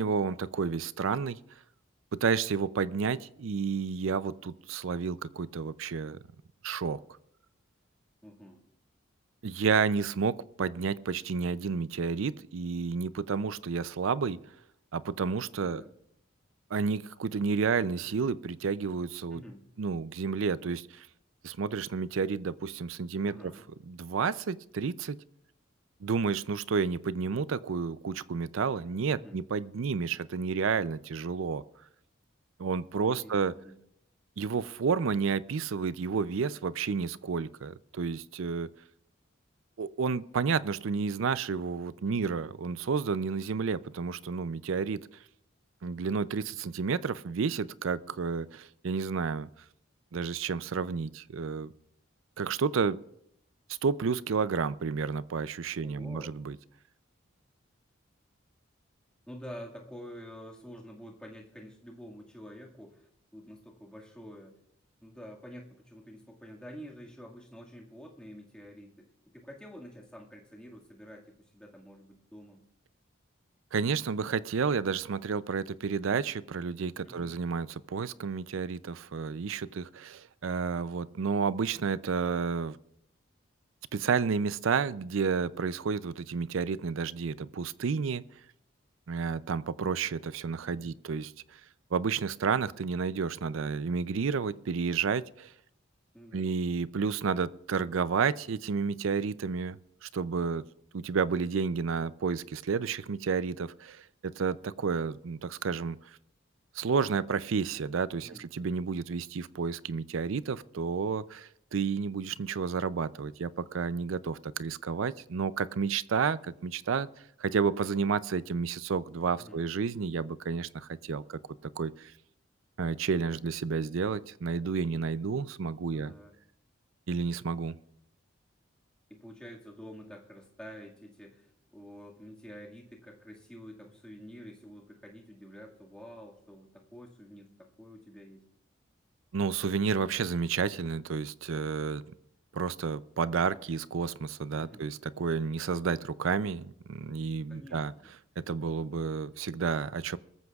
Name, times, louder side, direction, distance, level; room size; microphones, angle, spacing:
voice 1, 0.0-1.4 2.1-6.2 6.6-7.0 9.4-14.4 14.9-15.8 16.7-19.4 19.8-21.1 21.4-23.5 23.9-25.2 26.0-31.6 32.6-33.5 34.4-38.7 39.8-45.0 45.8-49.5 50.1-51.7 52.4-53.0 53.8-56.6 73.7-82.8 83.9-88.2 89.1-91.3 91.9-95.5 96.3-100.6 100.9-106.0 106.8-117.1 117.4-121.4 121.8-122.1 122.8-126.1 127.1-127.8 139.3-142.0 142.5-147.9 148.4-150.2, right 5 dB, 80° right, 0.5 m, -31 dB
voice 2, 8.2-8.6 15.6-15.9 19.3-19.7 23.3-23.6 29.1-29.4 33.0-33.8 42.1-42.4 55.8-56.4 59.3-64.6 65.0-69.1 69.3-72.6 77.0-77.4 90.7-91.0 96.1-96.6 108.2-108.5 119.4-119.7 125.9-126.3 129.1-138.4 144.5-144.9 147.5-148.1, equal, 5° left, 1.9 m, -48 dB
22.5 x 14.0 x 2.4 m
head